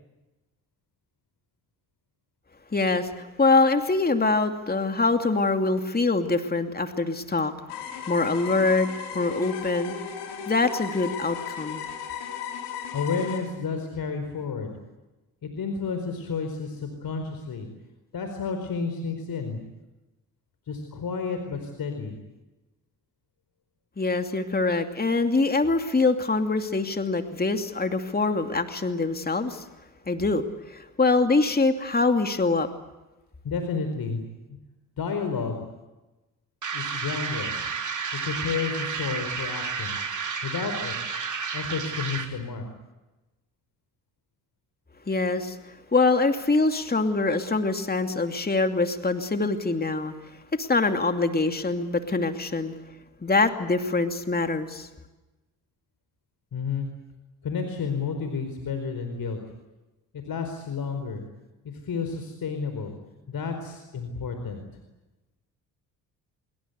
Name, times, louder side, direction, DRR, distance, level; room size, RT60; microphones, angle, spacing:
voice 1, 2.7-7.5 8.1-9.9 10.5-11.8 24.0-29.6 30.1-32.7 45.1-45.6 45.9-50.1 50.5-52.7 53.2-54.9, left 3 dB, 20° left, 6 dB, 2.7 m, -24 dB
sound 1, 7.7-13.4, left 8 dB, 80° left, 5.5 m, -36 dB
voice 2, 12.9-14.7 15.4-17.7 18.1-19.6 20.7-22.1 33.4-34.2 34.5-34.6 35.0-35.6 36.7-37.5 38.1-40.0 40.4-40.9 41.5-42.6 56.5-56.9 57.4-59.4 60.1-61.2 61.6-62.9 63.3-64.6, left 5 dB, 55° left, 6 dB, 4.7 m, -31 dB
sound 2, 36.6-42.4, right 5 dB, 45° right, 4.0 m, -31 dB
25.5 x 23.0 x 8.2 m, 1.1 s
hypercardioid pair, 50°, 41 cm